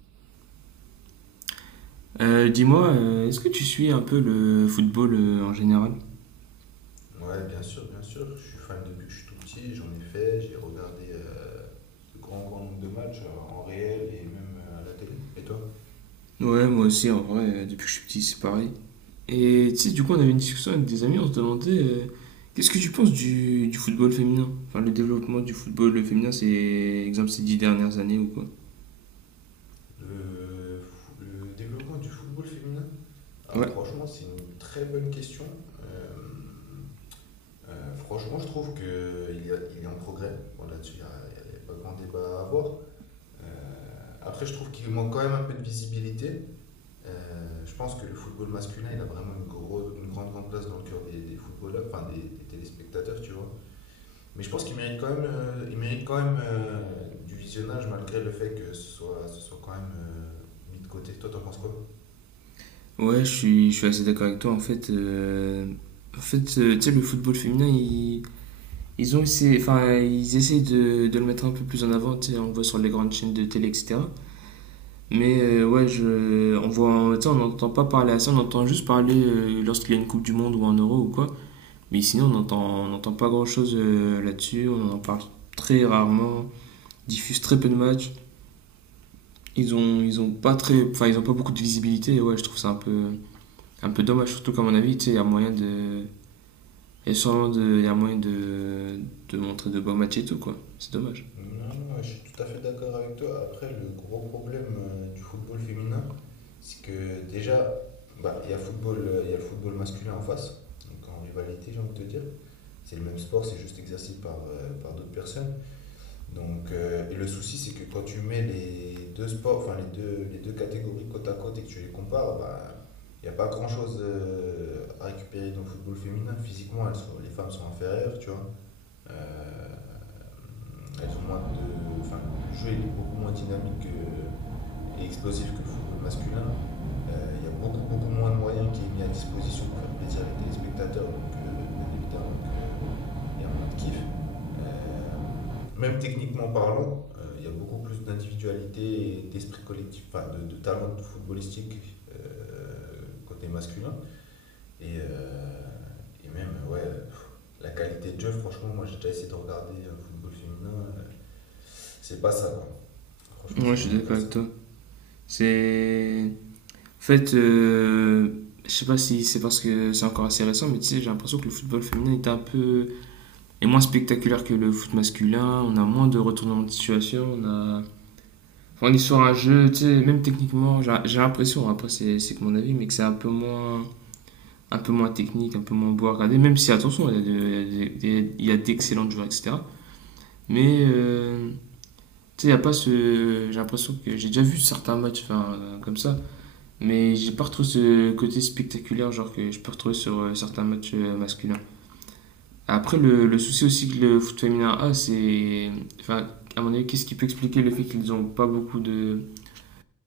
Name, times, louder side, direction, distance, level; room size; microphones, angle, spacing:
voice 1, 2.1-6.0 16.4-18.7 19.3-22.1 22.6-28.5 33.5-33.7 62.6-62.7 63.0-65.8 66.1-68.2 69.0-74.1 74.4-74.6 75.1-81.4 81.9-85.3 85.6-86.5 87.1-88.1 89.6-93.2 93.8-96.1 97.1-101.2 163.5-164.5 165.3-166.4 167.0-168.4 168.6-173.0 173.6-177.9 178.8-183.9 184.7-190.0 190.5-191.6 192.4-196.3 196.8-201.6 202.7-206.3 206.6-209.3, right 9 dB, 65° right, 1.1 m, -22 dB
voice 2, 7.1-11.7 12.1-15.7 30.0-33.0 33.4-36.9 37.6-42.9 43.3-46.5 47.0-53.5 53.8-61.8 101.3-106.2 106.6-112.5 112.9-122.8 123.2-128.6 129.0-134.4 134.9-136.7 137.1-144.1 144.5-145.5 145.7-162.7 163.3-164.3, left 6 dB, 70° left, 4.5 m, -34 dB
sound 1, 131.0-145.7, right 1 dB, 15° right, 4.4 m, -34 dB
15.5 x 12.5 x 3.9 m
cardioid pair, 90°, 30 cm